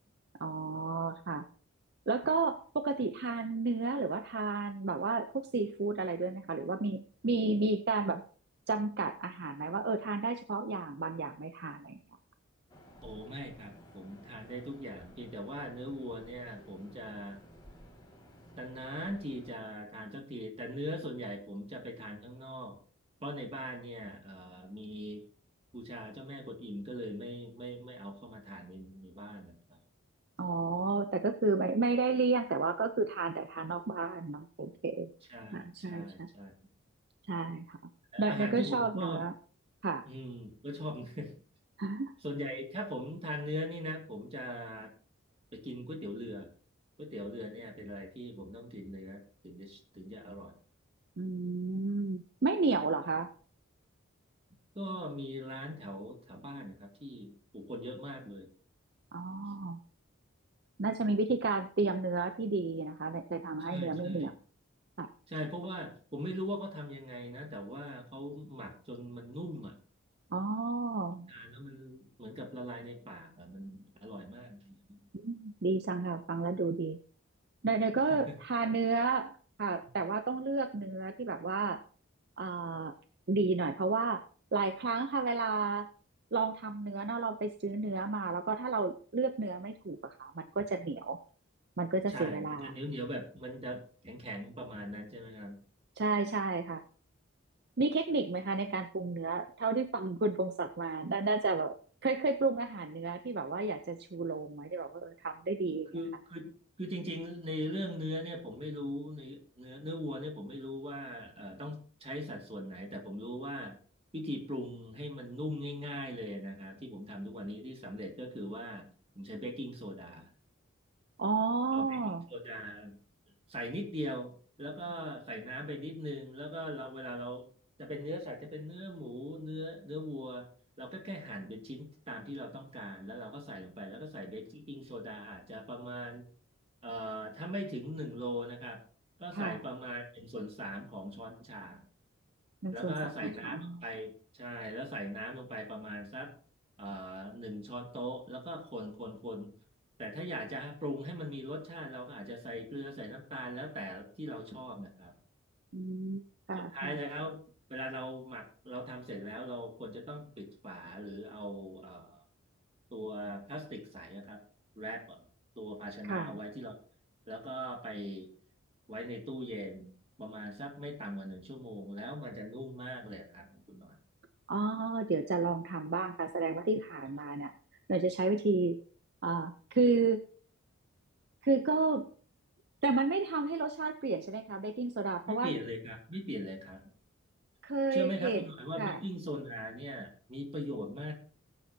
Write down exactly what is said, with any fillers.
อ๋อค่ะแล้วก็ปกติทานเนื้อหรือว่าทานแบบว่าพวกซีฟู้ดอะไรด้วยไหมคะหรือว่ามีมีมีการแบบจำกัดอาหารไหมว่าเออทานได้เฉพาะอย่างบางอย่างไม่ทานอะไรอย่างเงี้ยโอ้ไม่ครับผมทานได้ทุกอย่างเพียงแต่ว่าเนื้อวัวเนี่ยผมจะนานๆทีจะทานสักทีแต่เนื้อส่วนใหญ่ผมจะไปทานข้างนอกเพราะในบ้านเนี่ยเอ่อมีบูชาเจ้าแม่กวนอิมก็เลยไม่ไม่ไม่เอาเข้ามาทานในในบ้านนะครับอ๋อแต่ก็คือไม่ไม่ได้เลี่ยงแต่ว่าก็คือทานแต่ทานนอกบ้านเนาะโอเคใช่ค่ะใช่ใช่ใช่ใช่ใช่ค่ะแบบนี้ก็อาหารที่ผมชอบชอบค่ะ อืมก็ชอบ ส่วนใหญ่ถ้าผมทานเนื้อนี่นะผมจะไปกินก๋วยเตี๋ยวเรือก๋วยเตี๋ยวเรือเนี่ยเป็นอะไรที่ผมต้องกินเนื้อถึงจะถึงจะอร่อยอืมไม่เหนียวเหรอคะก็มีร้านแถวแถวบ้านนะครับที่ผู้คนเยอะมากเลยอ๋อน่าจะมีวิธีการเตรียมเนื้อที่ดีนะคะจะทำให้ใช่เนื้อไม่ใช่เหนียวค่ะใช่เพราะว่าผมไม่รู้ว่าเขาทำยังไงนะแต่ว่าเขาหมักจนมันนุ่มอ่ะอ๋อทานแล้วมันเหมือนกับละลายในปากอ่ะมันอร่อยมากอืมดีจังค่ะฟังแล้วดูดีเนยๆก็ทานเนื้อค่ะแต่ว่าต้องเลือกเนื้อที่แบบว่าเอ่อดีหน่อยเพราะว่าหลายครั้งค่ะเวลาลองทำเนื้อเนาะเราไปซื้อเนื้อมาแล้วก็ถ้าเราเลือกเนื้อไม่ถูกอะค่ะมันก็จะเหนียวมันก็จะใช่เสียเวลา มันจะเหนียวเหนียวแบบมันจะแข็งแข็งประมาณนั้นใช่ไหมครับใช่ใช่ค่ะมีเทคนิคไหมคะในการปรุงเนื้อเท่าที่ฟังคุณพงศักดิ์มาน่าน่าจะแบบเคยเคยปรุงอาหารเนื้อที่แบบว่าอยากจะชูโรงไหมที่แบบว่าเออทำได้ดีคือเนี่ยค่ะคือคือจริงๆในเรื่องเนื้อเนี่ยผมไม่รู้ในเนื้อเนื้อวัวเนี่ยผมไม่รู้ว่าเอ่อต้องใช้สัดส่วนไหนแต่ผมรู้ว่าวิธีปรุงให้มันนุ่มง่ายๆเลยนะครับที่ผมทำทุกวันนี้ที่สำเร็จก็คือว่าผมใช้เบกกิ้งโซดาอ๋อเอาเบกกิ้งโซดาใส่นิดเดียวแล้วก็ใส่น้ำไปนิดนึงแล้วก็เราเวลาเราจะเป็นเนื้อสัตว์จะเป็นเนื้อหมูเนื้อเนื้อวัวเราก็แค่หั่นเป็นชิ้นตามที่เราต้องการแล้วเราก็ใส่ลงไปแล้วก็ใส่เบกกิ้งโซดาอาจจะประมาณ เอ่อถ้าไม่ถึงหนึ่งโลนะครับก็ใส่ประค่ะมาณหนึ่งส่วนสามของช้อนชาหนึ่งแล้วก็ส่วนสามใส่ของช้อนน้ำลงไปใช่แล้วใส่น้ำลงไปประมาณสักเอ่อหนึ่งช้อนโต๊ะแล้วก็คนคนคนแต่ถ้าอยากจะปรุงให้มันมีรสชาติเราก็อาจจะใส่เกลือใส่น้ำตาลแล้วแต่ที่เราชอบนะครับอืมค่ะสุดท้ายแล้ค่ะวเวลาเราหมักเราทำเสร็จแล้วเราควรจะต้องปิดฝาหรือเอาเอ่อตัวพลาสติกใสนะครับแรปตัวภาชนะเอาไว้ค่ะที่เรา แล้วก็ไปไว้ในตู้เย็นประมาณสักไม่ต่ำกว่าหนึ่งชั่วโมงแล้วมันจะนุ่มมากเลยครับคุณหน่อยอ๋อเดี๋ยวจะลองทำบ้างค่ะแสดงว่าที่ผ่านมาเนี่ยเราจะใช้วิธีอ่าคือ คือก็แต่มันไม่ทำให้รสชาติเปลี่ยนใช่ไหมคะเบกกิ้งโซดาเพราะว่าไม่เปลี่ยนเลยครับไม่เปลี่ยนเลยครับเคยเชื่อไหมครับเห็นคุณหน่อยว่าเบค่ะกกิ้งโซดาเนี่ยมีประโยชน์มาก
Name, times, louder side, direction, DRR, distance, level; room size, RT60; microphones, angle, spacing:
voice 1, 0.4-1.4 2.1-8.2 8.7-12.0 30.4-35.1 35.5-36.3 37.3-37.8 38.2-39.3 39.8-40.0 41.8-42.1 51.2-53.3 59.1-59.8 60.8-64.3 65.0-65.1 70.3-71.3 75.2-77.0 77.6-81.8 82.4-82.9 83.3-84.2 84.5-85.9 86.3-91.2 91.8-92.7 96.0-96.8 97.8-101.7 102.0-105.9 121.2-122.2 139.3-139.6 142.6-143.8 155.7-156.2 156.5-156.9 166.1-166.3 174.5-177.5 177.9-178.8 179.2-180.2 181.4-182.1 182.8-185.5 187.6-188.4 188.8-189.0, right 3 dB, 50° right, 8 dB, 0.6 m, -32 dB
sound 1, 12.7-19.6, equal, 20° left, 2.1 m, -55 dB
voice 2, 13.0-17.4 18.6-22.8 23.2-25.2 25.7-29.8 35.3-36.5 38.1-39.2 40.1-41.3 42.2-44.9 45.5-46.5 47.0-50.5 54.7-58.5 63.6-64.3 65.3-69.7 71.3-75.0 78.1-78.3 92.1-95.6 105.9-106.5 106.8-113.8 114.1-118.9 119.2-120.3 121.7-122.0 122.3-123.0 123.5-127.5 127.8-130.5 130.8-136.3 136.8-138.8 139.2-141.9 142.7-146.3 146.8-149.5 150.0-155.1 156.7-157.4 157.7-162.2 162.9-164.4 164.8-165.2 165.6-166.8 167.3-168.3 168.9-169.9 170.2-174.0 185.3-186.8 187.9-191.1, equal, 25° right, 2 dB, 2.1 m, -41 dB
18.5 x 8.7 x 2.8 m, 0.42 s
head